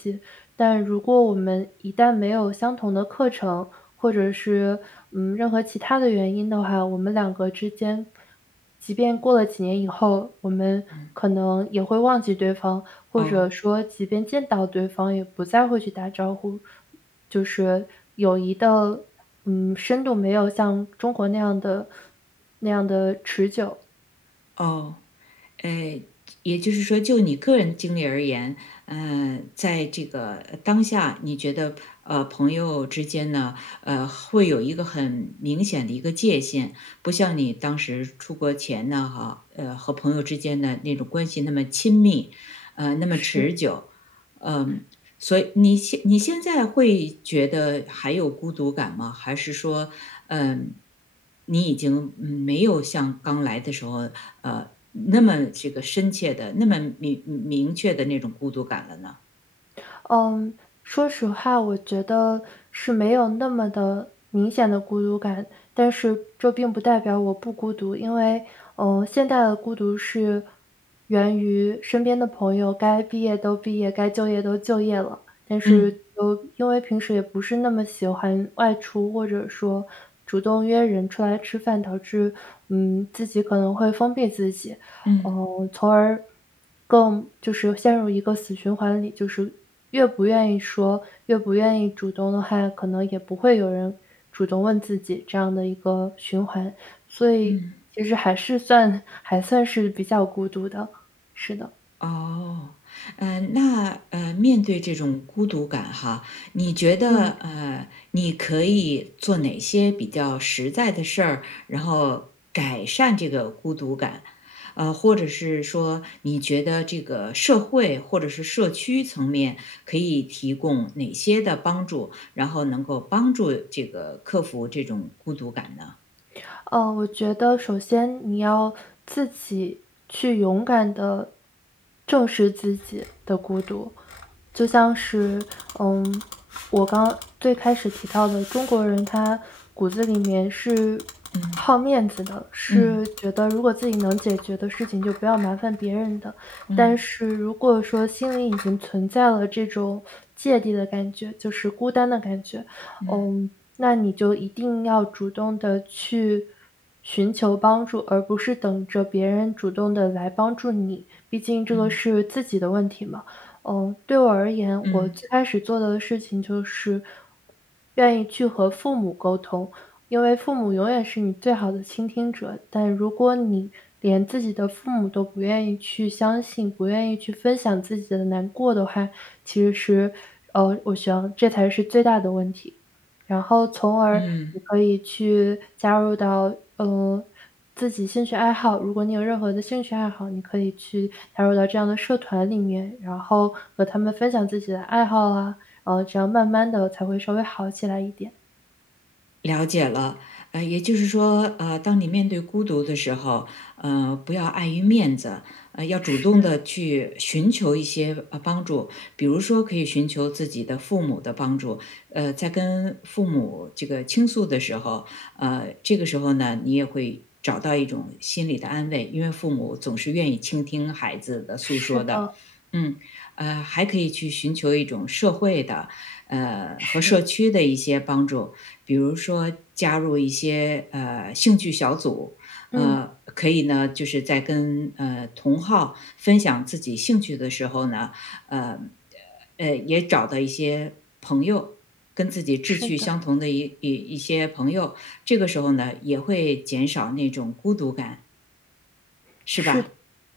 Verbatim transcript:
但如果我们一旦没有相同的课程，或者是，嗯，任何其他的原因的话，我们两个之间即便过了几年以后，我们嗯。可能也会忘记对方，或者哦。说即便见到对方也不再会去打招呼。就是友谊的，嗯，深度没有像中国那样的那样的持久。哦，呃，也就是说就你个人经历而言，呃，在这个当下，你觉得，呃，朋友之间呢，呃，会有一个很明显的一个界限，不像你当时出国前呢哈，呃，和朋友之间的那种关系那么亲密，呃，那么是。持久。嗯，所以你现你现在会觉得还有孤独感吗？还是说，嗯，你已经，嗯，没有像刚来的时候，呃，那么这个深切的，那么明明确的那种孤独感了呢？嗯，说实话，我觉得是没有那么的明显的孤独感，但是这并不代表我不孤独。因为，呃，现在的孤独是源于身边的朋友该毕业都毕业，该就业都就业了。但嗯。是又因为平时也不是那么喜欢外出，或者说主动约人出来吃饭，导致，嗯，自己可能会封闭自己，嗯。呃，从而更就是陷入一个死循环里，就是越不愿意说，越不愿意主动的话，可能也不会有人主动问自己这样的一个循环。所以嗯。其实还是算还算是比较孤独的，是的。哦，呃，那，呃，面对这种孤独感哈，你觉得，嗯。呃，你可以做哪些比较实在的事儿，然后改善这个孤独感？呃，或者是说你觉得这个社会或者是社区层面可以提供哪些的帮助，然后能够帮助这个克服这种孤独感呢？呃，我觉得首先你要自己去勇敢地正视自己的孤独。就像是，嗯，我刚最开始提到的中国人他骨子里面是嗯。好面子的，是嗯。觉得如果自己能解决的事情就不要麻烦别人的。但嗯。是如果说心里已经存在了这种芥蒂的感觉，就是孤单的感觉，嗯。嗯，那你就一定要主动地去寻求帮助，而不是等着别人主动地来帮助你，毕竟这个嗯。是自己的问题嘛。呃，对我而言，我嗯。最开始做的事情就是愿意去和父母沟通，因为父母永远是你最好的倾听者。但如果你连自己的父母都不愿意去相信，不愿意去分享自己的难过的话，其实是呃，我想这才是最大的问题。然后从而嗯。你可以去加入到，呃，自己兴趣爱好如果你有任何的兴趣爱好，你可以去加入到这样的社团里面，然后和他们分享自己的爱好啊，呃，这样慢慢地才会稍微好起来一点。了解了，呃，也就是说，呃，当你面对孤独的时候，呃，不要碍于面子，呃，要主动是。地去寻求一些，呃，帮助。比如说可以寻求自己的父母的帮助，呃，在跟父母这个倾诉的时候，呃，这个时候呢，你也会找到一种心理的安慰，因为父母总是愿意倾听孩子的诉说的。是的。嗯，呃，还可以去寻求一种社会的，呃，和社是。区的一些帮助，比如说加入一些，呃，兴趣小组，嗯。呃，可以呢，就是在跟，呃，同好分享自己兴趣的时候呢，呃，呃，也找到一些朋友，跟自己志趣是的。相同的一一一些朋友，这个时候呢，也会减少那种孤独感。是是。吧？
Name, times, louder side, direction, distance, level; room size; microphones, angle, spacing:
voice 1, 0.0-8.0 8.8-10.8 11.2-16.8 17.3-17.8 18.2-19.0 19.5-22.1 22.6-23.7 43.1-43.5 59.8-60.5 60.9-64.1 64.3-70.4 71.1-75.2 75.5-75.9 76.2-86.2 86.9-89.5 89.9-93.9 94.3-97.5 98.0-100.9 101.4-101.7 107.1-107.3 126.4-129.7 130.1-131.2 132.1-133.9 134.5-136.2 136.7-137.2 137.4-141.0 141.6-153.5 153.8-156.4 157.0-161.0 161.3-167.2 168.0-182.6 183.3-184.2 184.7-187.5 187.8-195.5 195.9-198.3 206.0-206.2 221.6-222.3 226.8-227.0 232.7-233.0 242.6-242.9 249.6-249.9, left 1 dB, 10° left, 0.3 m, -22 dB
voice 2, 24.6-25.0 25.6-26.0 26.4-43.8 44.4-44.8 45.2-50.7 51.5-54.7 54.9-59.2 75.6-75.9 85.1-85.3 97.4-97.7 102.0-112.2 112.5-125.9 141.3-141.6 142.7-143.0 146.7-147.0 153.0-153.2 161.7-162.0 164.8-165.1 184.1-184.5 199.4-217.2 217.4-222.2 222.7-233.1 233.4-240.9 241.2-241.7 242.2-248.2 249.5-249.8, left 2 dB, 35° left, 0.8 m, -23 dB
sound 1, 132.7-148.8, left 4 dB, 80° left, 1.4 m, -41 dB
11.5 x 4.4 x 4.6 m
head